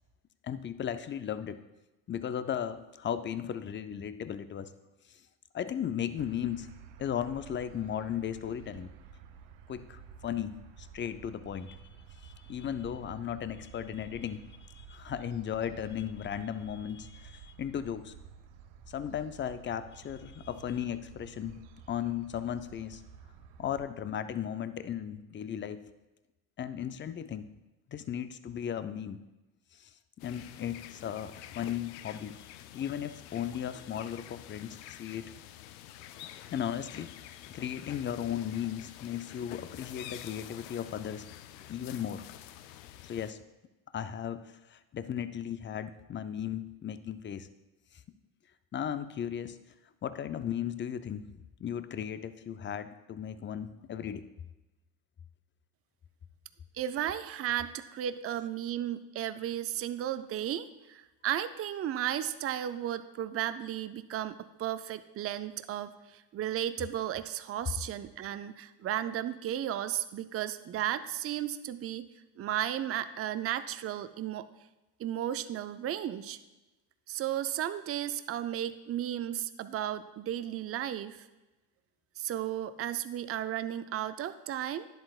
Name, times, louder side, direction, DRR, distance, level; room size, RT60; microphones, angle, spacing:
voice 1, 0.4-1.6 2.1-4.7 5.5-6.7 7.0-8.9 9.7-11.9 12.2-18.2 18.9-21.6 21.9-23.0 23.6-25.8 26.6-27.5 27.9-29.2 29.7-29.9 30.2-35.3 36.5-41.3 41.7-42.2 43.0-43.4 43.9-47.5 47.9-48.0 48.7-49.6 50.0-51.2 51.6-54.2, left 9 dB, 25° left, 12 dB, 0.4 m, -36 dB
sound 1, 6.1-23.8, right 7 dB, 65° right, 0.7 m, -52 dB
sound 2, 30.2-43.3, left 12 dB, 85° left, 0.6 m, -48 dB
voice 2, 56.7-72.1 72.4-74.5 75.0-76.4 77.1-81.3 82.2-84.9, right 11 dB, 30° right, 12 dB, 0.4 m, -34 dB
10.5 x 7.7 x 2.4 m, 1.1 s
hypercardioid pair, 75°, 48 cm